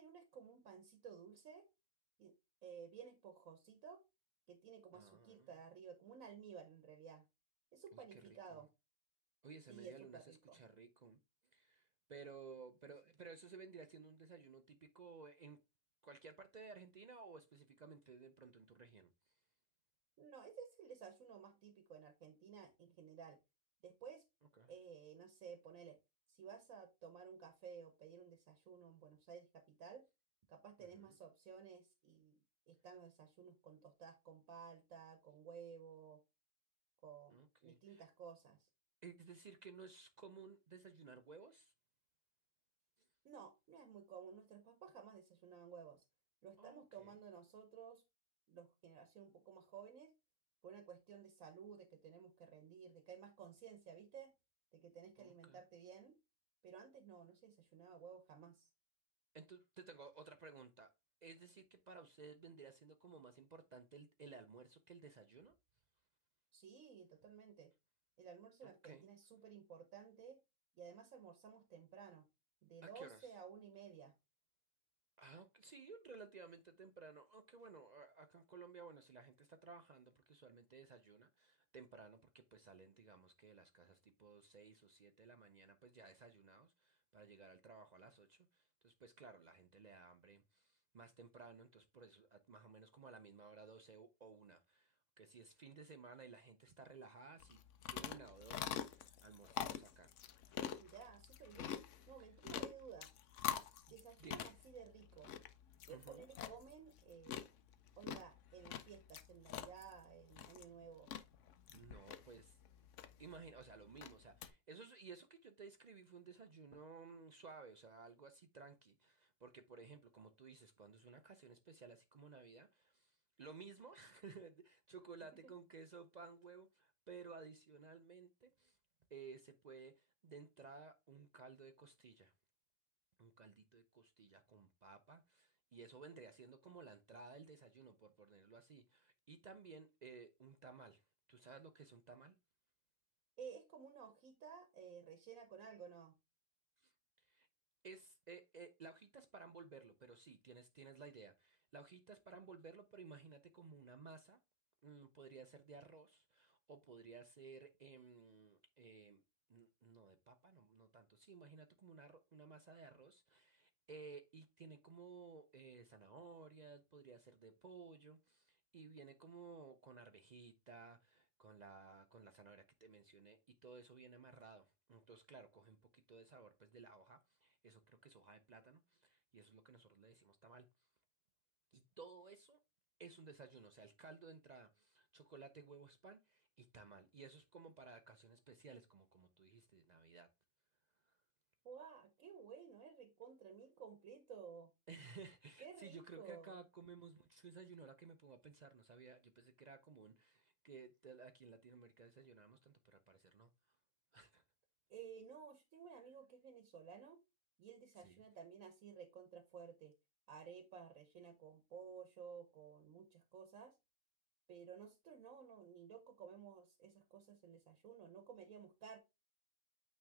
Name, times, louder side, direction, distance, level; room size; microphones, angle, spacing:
voice 1, 0.0-1.7 2.2-2.3 2.6-4.0 4.5-7.2 7.7-8.7 9.7-10.6 20.2-23.4 23.8-24.2 24.7-26.0 26.3-30.1 30.5-32.4 32.7-36.2 37.0-38.7 43.2-46.0 46.4-48.0 48.5-50.1 50.6-54.3 54.7-56.2 56.6-58.7 66.5-67.7 68.2-70.4 70.7-72.3 72.6-74.1 100.8-101.8 102.1-103.1 103.5-103.6 103.9-105.3 105.9-107.5 108.0-111.1 125.4-125.5 143.4-146.1 191.6-194.7 195.6-196.6 204.9-207.2 207.6-209.9 210.3-213.8 214.5-219.0, right 7 dB, 75° right, 1.2 m, -55 dB
voice 2, 4.9-5.5 7.9-8.6 9.4-11.2 11.5-15.6 16.0-19.3 24.6-24.7 30.8-31.2 37.3-38.0 39.0-41.7 46.6-47.2 55.2-55.6 59.3-60.9 61.2-65.5 68.6-69.1 72.8-73.3 75.2-97.6 97.9-100.1 100.5-100.6 102.2-102.3 104.2-104.4 105.9-106.3 111.7-112.6 113.2-128.8 129.1-132.3 133.2-141.0 141.3-142.4 146.8-146.9 147.2-147.5 147.8-154.4 154.8-159.2 159.5-180.7 181.7-182.6 183.0-190.3 191.1-191.2 194.9-203.5 204.1-204.4 208.0-208.2, right 5 dB, 60° right, 0.4 m, -57 dB
sound 1, 97.4-114.5, left 9 dB, 70° left, 0.9 m, -47 dB
8.8 x 3.2 x 3.5 m
omnidirectional pair, 1.4 m